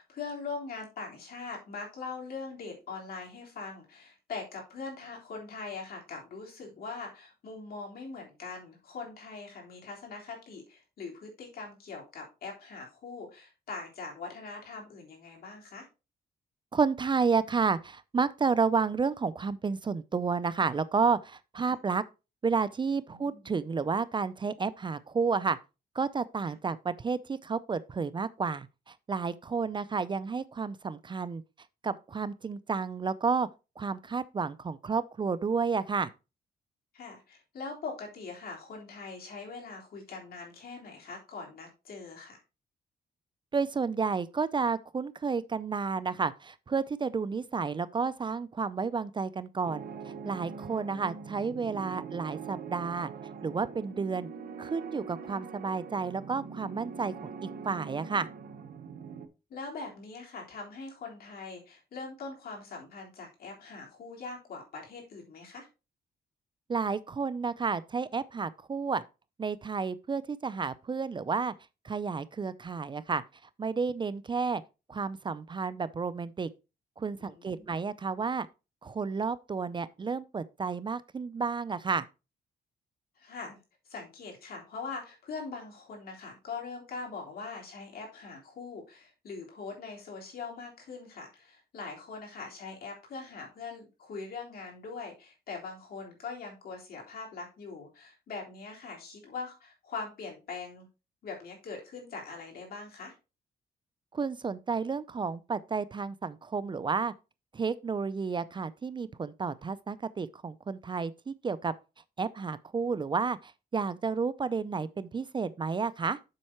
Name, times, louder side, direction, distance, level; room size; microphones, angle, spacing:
voice 1, 0.0-15.9 21.7-21.8 23.1-23.5 26.5-26.6 36.9-42.4 59.5-65.7 77.2-77.7 83.2-83.6 83.9-100.9 101.2-103.2, left 4 dB, 70° left, 3.6 m, -42 dB
voice 2, 16.7-22.0 22.4-25.6 25.9-31.4 31.8-33.5 33.8-36.1 43.5-53.1 53.4-54.3 54.6-58.3 66.7-69.0 69.4-71.5 71.8-73.2 73.6-74.6 74.9-76.5 77.0-78.5 78.8-82.0 104.1-107.1 107.5-111.7 112.2-116.2, right 5 dB, 30° right, 0.5 m, -31 dB
sound 1, 49.6-59.3, right 6 dB, 75° right, 1.1 m, -43 dB
7.6 x 5.6 x 4.3 m
cardioid pair, 105°, 16 cm